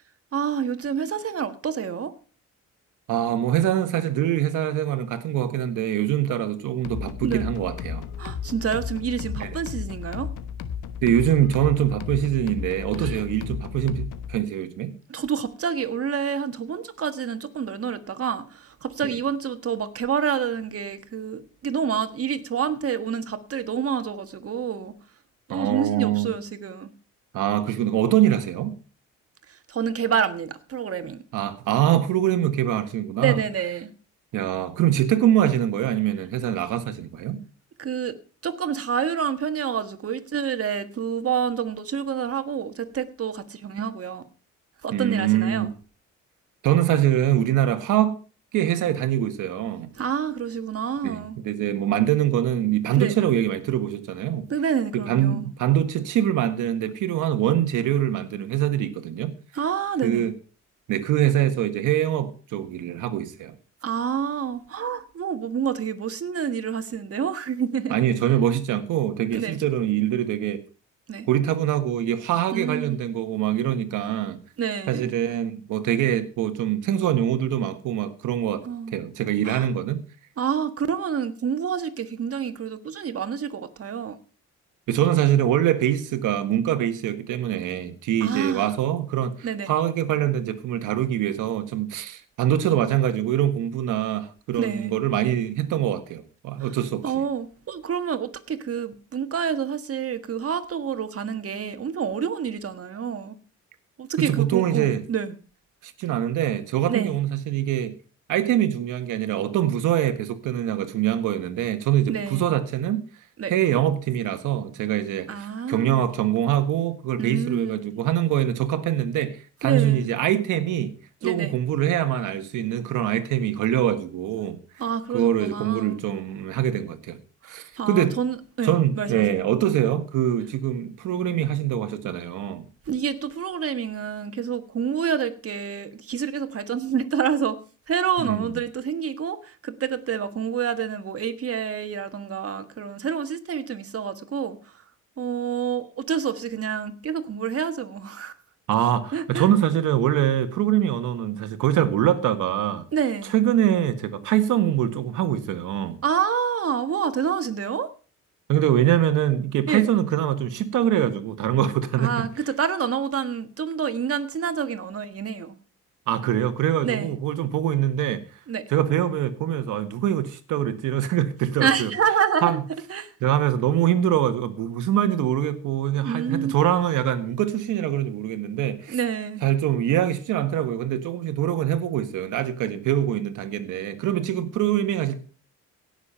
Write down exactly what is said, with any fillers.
아, 요즘 회사 생활 어떠세요? 아, 뭐 회사는 사실 늘 회사 생활은 같은 것 같긴 한데 요즘 따라서 조금 더 바쁘긴 네. 한 것 같아요. 진짜요? 지금 일이 지금 바쁜 네네. 시즌인가요? 근데 요즘 저는 좀 바쁜 시즌인데 어떠세요? 일 좀 바쁘신 피- 편이세요, 요즘에? 저도 갑자기 원래 한 저번 주까지는 조금 널널했다가 갑자기 네. 이번 주부터 막 개발해야 되는 게 그, 게 너무 많아, 일이 저한테 오는 잡들이 너무 많아져가지고 너무 정신이 어, 없어요, 지금. 아, 그러시구나. 어떤 일 하세요? 저는 개발합니다. 프로그래밍. 아, 아, 프로그램을 개발하시는구나. 네네네. 야, 그럼 재택근무 하시는 거예요? 아니면 회사 나가서 하시는 거예요? 그 조금 자유로운 편이어가지고 일주일에 두 번 정도 출근을 하고 재택도 같이 병행하고요. 어떤 일 하시나요? 음, 저는 사실은 우리나라 화학계 회사에 다니고 있어요. 아, 네. 그러시구나. 근데 이제 뭐 만드는 거는 이 네. 반도체라고 얘기 많이 들어보셨잖아요. 네네네, 그 그럼요. 반, 반도체 칩을 만드는데 필요한 원재료를 만드는 회사들이 있거든요. 아, 네네. 그, 네, 그 회사에서 이제 해외 영업 쪽 일을 하고 있어요. 아, 뭐, 뭐 뭔가 되게 멋있는 일을 하시는데요? 아니, 전혀 멋있지 않고 되게 네, 실제로는 이 일들이 되게 네. 고리타분하고 이게 화학에 음, 관련된 거고 막 이러니까 네. 사실은 뭐 되게 뭐 좀 생소한 용어들도 많고 막 그런 것 어, 같아요. 제가 일을 하는 거는. 아, 그러면은 공부하실 게 굉장히 그래도 꾸준히 많으실 것 같아요. 저는 사실은 원래 베이스가 문과 베이스였기 때문에 뒤에 이제 아, 와서 그런 네네. 화학에 관련된 제품을 다루기 위해서 좀 반도체도 마찬가지고 이런 공부나 그런 네. 거를 많이 했던 것 같아요. 와, 어쩔 수 어, 없이. 어, 그러면 어떻게 그 문과에서 사실 그 화학 쪽으로 가는 게 엄청 어려운 일이잖아요. 어떻게 그렇죠. 그 공, 보통은 어, 이제 네. 쉽진 않은데 저 같은 경우는 네. 사실 이게 아이템이 중요한 게 아니라 어떤 부서에 배속되느냐가 중요한 거였는데 저는 이제 부서 네. 자체는 네. 해외 영업팀이라서 제가 이제 아, 경영학 전공하고 그걸 베이스로 음, 해가지고 하는 거에는 적합했는데 단순히 네. 이제 아이템이 조금 네네. 공부를 해야만 알 수 있는 그런 아이템이 걸려가지고 아, 그거를 이제 공부를 그러셨구나. 좀 하게 된 것 같아요. 아, 근데 저는, 네, 전, 네, 말씀하세요. 어떠세요? 그 지금 프로그래밍 하신다고 하셨잖아요. 이게 또 프로그래밍은 계속 공부해야 될 게 기술이 계속 발전에 따라서 새로운 음. 언어들이 또 생기고 그때그때 막 공부해야 되는 뭐 에이피아이라던가 그런 새로운 시스템이 좀 있어가지고 어, 어쩔 수 없이 그냥 계속 공부를 해야죠, 뭐. 아, 저는 사실은 원래 프로그래밍 언어는 사실 거의 잘 몰랐다가 네. 최근에 제가 파이썬 공부를 조금 하고 있어요. 아, 와, 대단하신데요? 근데 왜냐면은 이게 파이썬은 예. 그나마 좀 쉽다 그래가지고 다른 아, 것보다는 그쵸. 다른 언어보단 좀 더 인간 친화적인 언어이긴 해요. 아, 그래요? 그래가지고 네. 그걸 좀 보고 있는데 네. 제가 배워보면서 아, 누가 이거 쉽다 그랬지? 이런 생각이 들더라고요. 한, 제가 하면서 너무 힘들어가지고 아, 뭐, 무슨 말인지도 모르겠고 그냥 하- 하여튼 음, 저랑은 약간 문과 출신이라 그런지 모르겠는데 네. 잘 좀 이해하기 쉽진 않더라고요. 근데 조금씩 노력은 해보고 있어요. 근데 아직까지 배우고 있는 단계인데. 그러면 지금 프로그래밍 하실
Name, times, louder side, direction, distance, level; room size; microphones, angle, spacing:
voice 1, 0.3-2.1 7.2-7.5 8.2-10.3 13.0-13.2 15.1-24.9 25.5-26.9 29.5-31.2 33.2-33.9 37.8-38.2 38.4-44.3 44.8-45.7 49.9-51.4 52.9-53.1 54.5-55.5 59.5-60.3 63.8-68.0 69.3-69.6 71.1-71.3 72.5-73.0 74.6-75.1 78.6-79.0 79.4-79.7 80.4-84.2 88.2-88.7 89.4-89.7 94.5-95.0 96.6-96.7 97.0-103.4 104.0-105.3 106.9-107.2 112.1-112.5 113.4-113.5 115.3-116.0 117.2-117.8 119.6-120.1 121.2-121.6 124.8-126.0 127.4-129.4 132.9-137.6 137.9-144.6 145.2-148.3 149.1-149.5 152.9-153.3 156.0-157.9 159.7-159.9 162.0-165.6 166.8-167.1 168.5-168.6 171.6-172.6 172.9-173.1 176.0-176.6 178.9-179.4, right 8 dB, 50° right, 1.6 m, -28 dB
voice 2, 3.1-8.0 9.4-9.6 11.0-14.9 19.0-19.1 25.5-26.3 27.3-28.7 31.3-33.4 34.3-37.4 44.9-45.7 46.6-48.2 48.5-49.9 51.0-54.4 54.9-59.4 60.0-60.3 60.9-63.5 67.9-70.6 71.3-74.4 74.9-78.6 78.9-80.0 84.9-89.3 89.7-97.2 104.2-105.0 105.8-107.9 108.3-113.0 113.5-115.3 115.7-121.0 121.2-124.6 125.1-127.2 127.5-128.2 128.6-132.6 138.2-138.5 148.7-152.8 153.3-156.0 158.5-162.3 166.1-168.2 168.7-171.9 172.4-172.6 173.2-179.0 179.4-185.2, right 11 dB, 85° right, 1.6 m, -23 dB
sound 1, 6.8-14.4, left 7 dB, 85° left, 1.3 m, -34 dB
17.0 x 7.0 x 5.6 m
cardioid pair, 90°, 30 cm